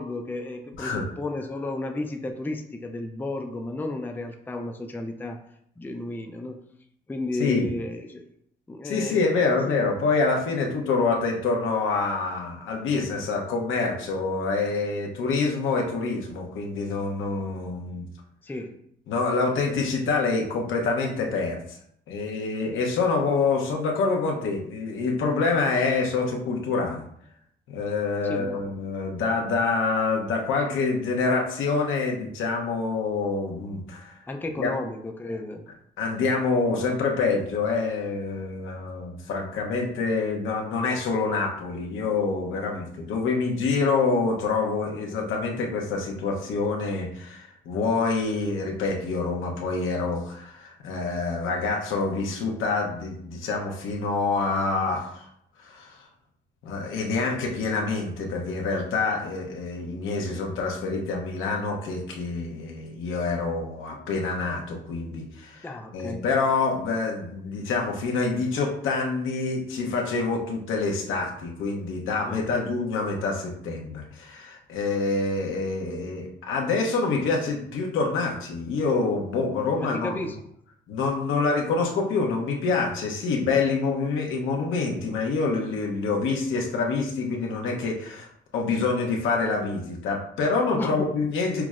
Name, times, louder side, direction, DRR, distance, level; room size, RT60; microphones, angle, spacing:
voice 1, 0.0-5.4 5.8-6.6 7.1-8.3 8.7-9.8 18.4-18.8 28.2-28.8 34.3-35.7 65.6-66.2 72.3-72.7 79.8-80.4 90.8-91.3, left 2 dB, 10° left, 4 dB, 0.4 m, -33 dB
voice 2, 8.8-18.1 19.1-21.8 22.1-27.1 27.7-34.1 34.6-34.7 36.0-55.3 55.6-56.0 56.6-65.6 65.9-80.1 80.9-91.7, left 4 dB, 80° left, 1 dB, 0.8 m, -26 dB
5.8 x 2.0 x 2.4 m, 0.69 s
cardioid pair, 90°, 20 cm